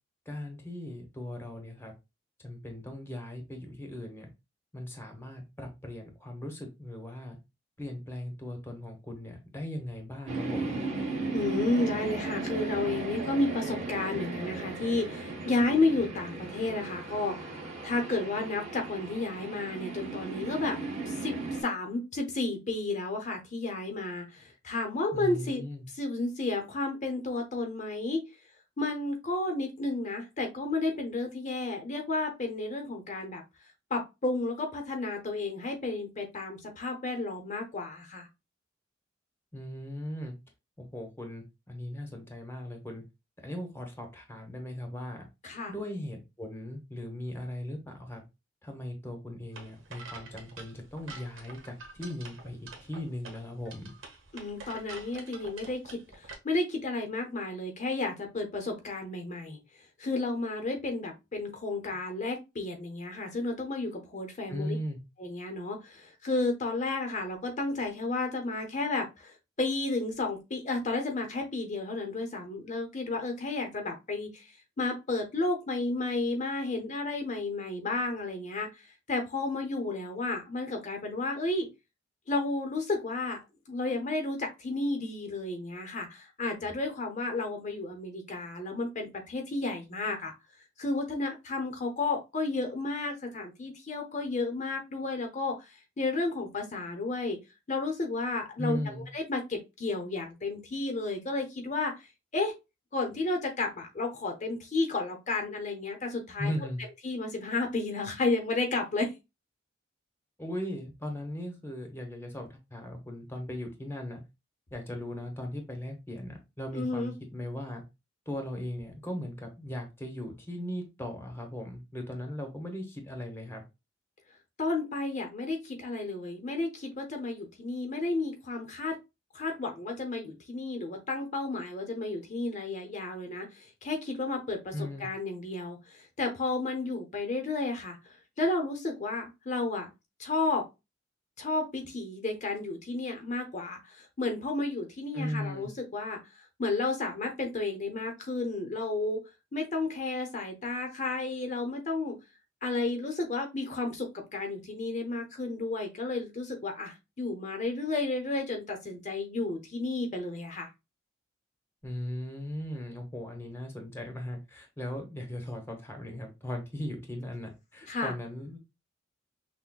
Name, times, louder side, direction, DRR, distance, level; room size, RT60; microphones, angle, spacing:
voice 1, 0.3-1.9 2.4-4.3 4.7-7.4 7.8-10.8 25.1-25.8 39.5-40.3 40.8-43.0 43.4-45.2 45.7-48.2 48.6-52.6 52.9-53.9 64.5-65.0 98.6-99.0 106.4-106.8 110.4-114.2 114.7-117.8 118.3-123.6 134.7-135.0 145.1-145.7 161.8-168.6, left 1 dB, 15° left, 4 dB, 0.8 m, -38 dB
sound 1, 10.3-21.6, right 3 dB, 35° right, 1.2 m, -36 dB
voice 2, 11.3-20.8 21.1-25.6 25.9-28.2 28.8-33.4 33.9-38.3 45.4-45.7 54.3-59.6 60.0-64.7 65.2-81.7 82.3-83.4 83.7-90.3 90.8-97.4 97.7-98.8 99.1-102.5 102.9-106.5 107.0-109.1 116.7-117.1 124.6-129.0 129.3-139.9 140.2-140.6 141.4-149.2 149.5-152.2 152.6-160.7 167.9-168.2, left 2 dB, 40° left, 3 dB, 0.7 m, -32 dB
sound 2, 49.5-56.4, right 3 dB, 90° right, 1.1 m, -47 dB
5.9 x 2.1 x 2.2 m, 0.25 s
head